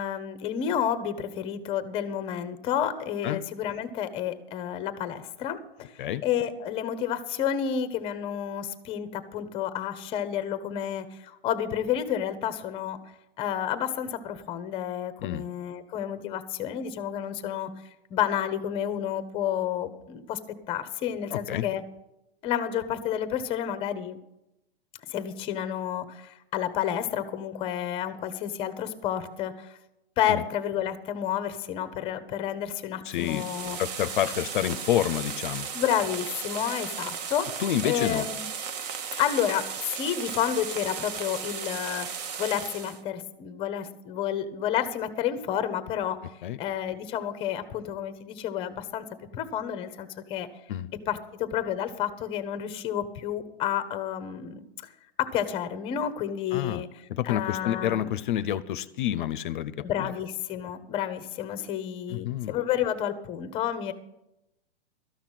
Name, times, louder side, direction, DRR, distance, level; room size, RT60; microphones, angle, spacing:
voice 1, 0.0-13.0 13.4-17.7 18.1-20.4 20.7-21.8 22.4-24.2 25.1-29.8 30.2-33.8 34.6-34.8 35.7-37.5 37.8-38.4 39.2-46.2 46.6-49.1 49.3-50.5 51.1-54.9 55.2-58.1 59.8-63.9, left 9 dB, 15° left, 12 dB, 0.7 m, -30 dB
voice 2, 21.3-21.7 30.3-30.4 33.1-33.5 33.8-35.7 37.6-38.3 46.4-46.6 50.7-50.9 56.5-56.8 57.1-60.1 62.1-62.5, left 11 dB, 55° left, 15 dB, 0.6 m, -28 dB
sound 1, 33.1-43.0, right 7 dB, 45° right, 1.0 m, -36 dB
13.0 x 6.0 x 8.9 m, 0.89 s
hypercardioid pair, 160°, 31 cm